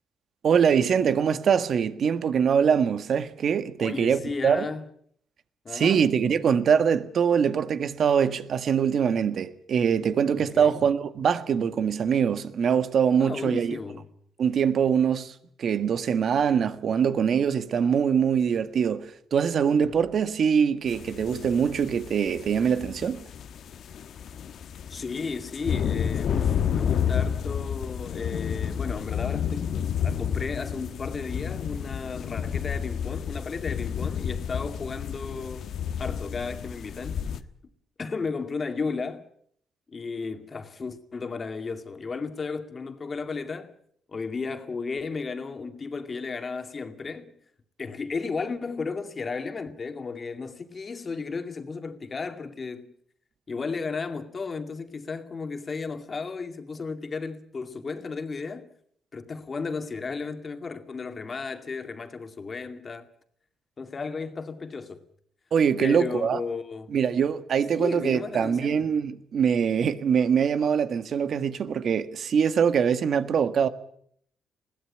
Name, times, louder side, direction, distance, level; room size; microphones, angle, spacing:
voice 1, 0.4-4.7 5.7-13.7 14.4-19.1 19.3-23.2 65.5-66.4 66.9-73.7, right 7 dB, 55° right, 1.6 m, -23 dB
voice 2, 3.8-4.9 5.6-6.0 10.4-10.8 13.2-14.0 24.9-35.7 36.0-37.2 38.0-39.2 39.9-43.7 44.1-47.3 47.8-52.9 53.5-58.7 59.1-63.1 63.8-65.0 65.8-66.9 67.7-68.9, left 4 dB, 35° left, 2.3 m, -34 dB
Heavy-Thunder, 20.9-37.4, left 8 dB, 65° left, 1.2 m, -30 dB
21.0 x 16.0 x 9.9 m
cardioid pair, 90°, 0 cm